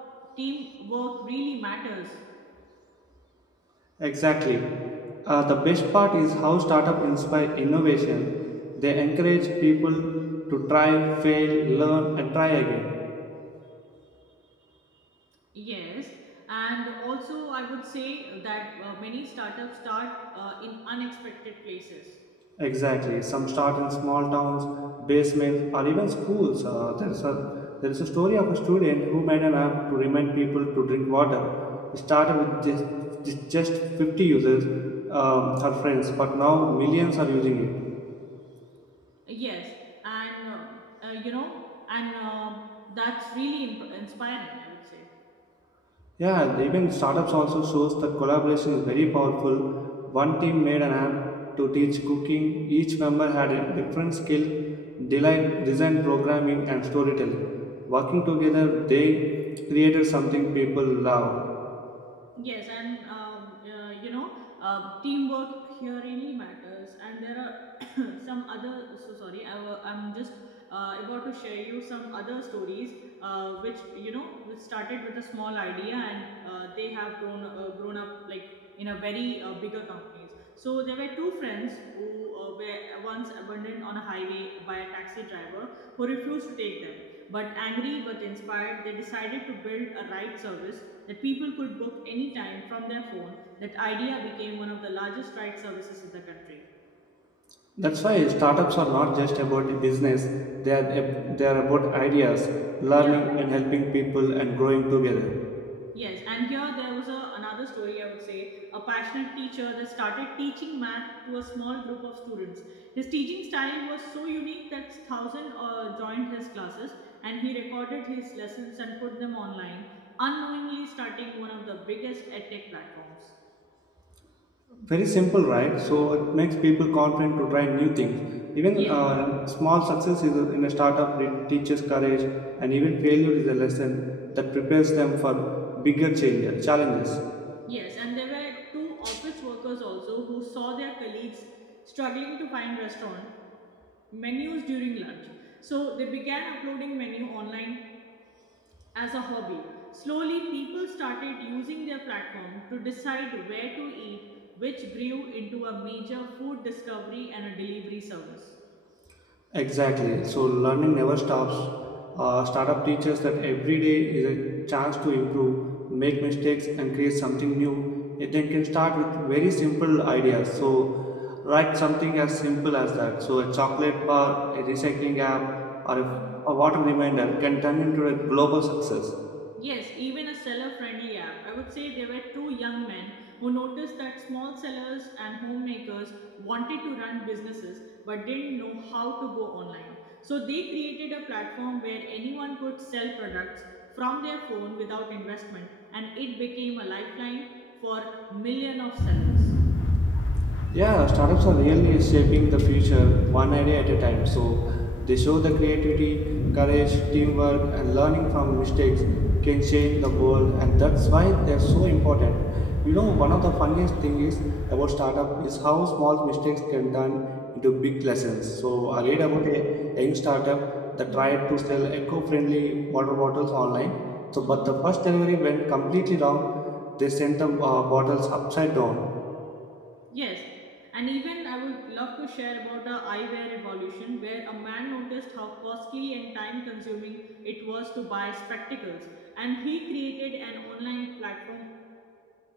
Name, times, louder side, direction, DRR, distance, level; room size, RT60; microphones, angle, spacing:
voice 1, 0.4-2.2 15.5-22.2 39.3-39.7 40.0-41.6 41.9-42.6 42.9-45.1 62.4-72.9 73.2-78.4 78.8-80.3 80.6-87.0 87.3-90.8 91.1-96.6 103.0-103.2 105.9-119.9 120.2-123.3 128.7-129.0 137.7-141.4 141.9-143.3 144.1-147.8 148.9-149.6 149.9-154.2 154.6-158.5 176.1-176.4 179.6-186.1 186.4-187.8 188.1-193.5 193.9-197.5 197.8-199.5 218.9-219.2 221.1-221.4 224.4-224.7 230.1-230.4 230.9-239.1 239.4-241.7, right 3 dB, 80° right, 2 dB, 0.6 m, -34 dB
voice 2, 4.0-4.7 5.3-8.3 8.8-10.1 10.5-12.9 22.6-24.6 25.0-27.4 27.8-31.5 31.9-32.8 33.2-33.7 34.0-34.6 35.1-37.7 46.2-49.6 50.1-51.1 51.6-54.5 55.0-57.5 57.9-59.2 59.7-61.4 97.8-100.2 100.6-102.5 102.8-105.3 124.7-128.2 128.5-129.3 129.6-132.2 132.6-134.0 134.3-135.4 135.8-137.2 139.0-139.2 159.5-161.7 162.1-164.4 164.7-165.6 165.9-167.8 168.2-170.9 171.2-175.4 175.8-176.1 176.4-179.1 200.7-206.2 206.5-208.9 209.4-214.4 214.7-217.2 217.5-219.6 219.9-220.6 220.9-223.9 224.3-226.4 227.0-229.1, equal, 20° right, 2 dB, 1.0 m, -23 dB
sound 1, 199.0-214.9, left 1 dB, 70° left, 0.8 m, -23 dB
30.0 x 10.5 x 2.2 m, 2.7 s
head